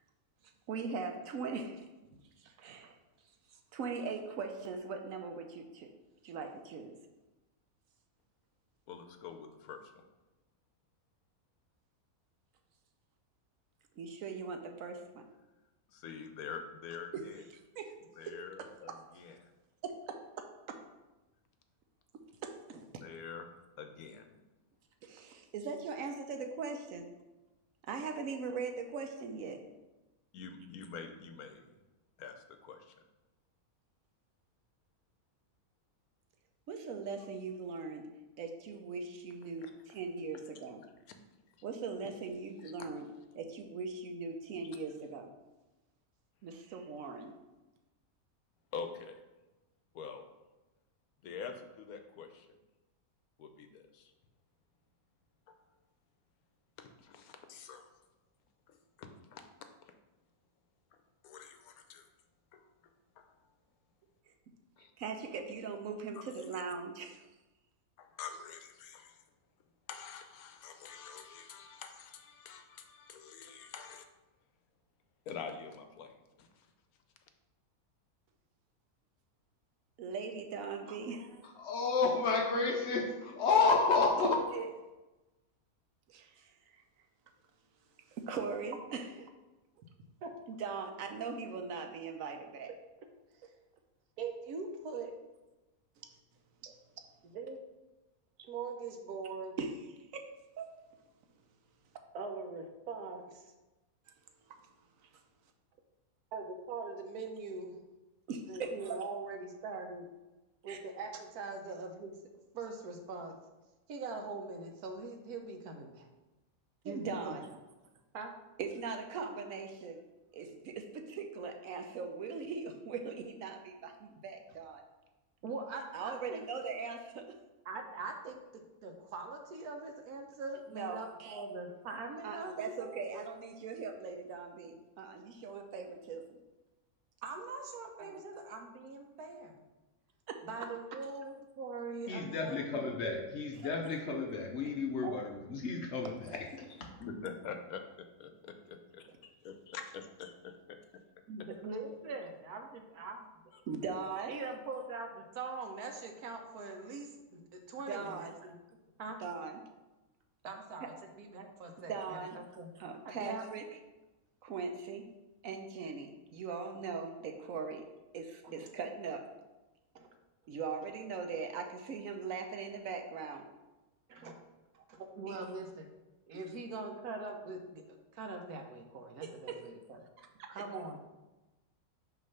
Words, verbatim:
We have twenty, twenty-eight questions. What number would you, cho- would you like to choose? Well, let's go with the first one. You sure you want the first one? See, there, there again. There again. There again. Is that your answer to the question? I haven't even read the question yet. You you may you may ask the question. What's a lesson you've learned that you wish you knew ten years ago? What's a lesson you've learned that you wish you knew ten years ago? Mister Warren. Okay. Well, the answer to that question would be this. So, what do you want to do? Patrick, if you don't move him to the lounge. I'm ready, baby. I want to know you. Believe me. And I yield my plane. Lady Don B. Oh, my gracious. Oh! Corey. Don, I know he will not be invited back. If you put this smorgasbord of a response as a part of the menu that he had already started with the appetizer of his first response, he got a whole minute, so he, he'll be coming back. Don, huh? It's not a combination. It's this particular answer. Will he or will he not be coming back, Don? Well, I, I already know the answer. I, I think the, the quality of his answer made no. up for the timing. Uh, that's okay. I don't need your help, Lady Don B. Uh, you showing favoritism. I'm not showing favoritism. I'm being fair. By the rules, Corey. He's I'm definitely going. coming back. He's definitely coming back. We need to worry about it. He's coming back. Listen, I'm just, I'm. Don. He done pulled out the song. That should count for at least twenty minutes. Huh? Don. I'm sorry to be back for a second. Don, uh, Patrick, Quincy, and Jenny. You all know that Corey is, is cutting up. You already know that. I can see him laughing in the background. Well, listen. If he gonna cut up, with cut up that way, Corey. That's the best way to cut it. Come on.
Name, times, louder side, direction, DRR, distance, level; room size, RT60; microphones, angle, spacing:
voice 1, 0.7-1.9 2.1-3.0 3.7-5.9 6.2-6.9 14.0-15.3 17.1-17.2 17.8-17.9 18.3-18.7 19.8-20.8 22.4-23.0 25.0-27.1 27.9-29.6 36.7-38.1 38.4-40.8 41.6-43.1 43.3-45.3 46.4-47.4 65.0-67.2 80.0-81.5 84.5-84.7 86.1-86.8 88.2-89.1 90.5-92.7 96.6-96.7 99.6-99.7 100.1-100.3 100.6-100.7 108.3-109.0 110.7-110.8 116.8-117.5 118.6-120.0 120.3-124.8 125.9-127.4 130.7-131.4 132.2-136.4 138.0-138.2 140.3-140.7 153.7-154.4 157.9-158.4 159.2-159.6 160.8-160.9 161.9-162.4 162.8-163.7 164.4-165.0 165.4-167.8 168.1-169.3 170.5-173.5 175.3-175.4 176.3-176.4 179.2-179.6 180.2-180.6, right 5 dB, 70° right, 5 dB, 1.0 m, -40 dB
voice 2, 8.9-10.0 15.9-17.4 18.2-19.4 23.0-23.5 23.8-24.4 30.3-31.6 32.2-32.9 39.6-39.7 42.6-42.7 48.7-49.2 49.9-50.2 51.2-52.6 53.4-54.1 55.5-55.6 56.8-57.9 58.7-59.4 59.8-59.9 61.2-62.1 62.5-63.3 64.8-64.9 66.1-66.2 68.0-69.2 69.9-74.0 75.3-76.1 76.4-76.7 147.0-147.8 148.9-150.3 150.7-150.8, left 6 dB, 80° left, 7 dB, 1.1 m, -46 dB
voice 3, 81.4-84.4 142.1-146.9, left 4 dB, 60° left, 2 dB, 0.9 m, -31 dB
voice 4, 94.2-95.1 97.2-97.6 98.4-99.6 102.1-103.5 106.3-107.7 108.5-110.1 110.6-112.1 112.5-113.4 113.9-116.1 116.8-117.4 118.1-118.3 125.4-126.4 127.7-133.2 137.2-139.6 140.4-143.2 145.0-145.5 151.3-153.2 154.3-158.6 159.0-159.2 160.4-162.7 163.0-163.5 168.4-168.5 169.9-170.1 174.1-174.4 174.7-175.9 176.3-177.8 178.1-180.0 180.5-181.0, right 3 dB, 90° right, 4 dB, 1.3 m, -42 dB
5.7 x 2.9 x 5.5 m, 1.1 s
omnidirectional pair, 1.5 m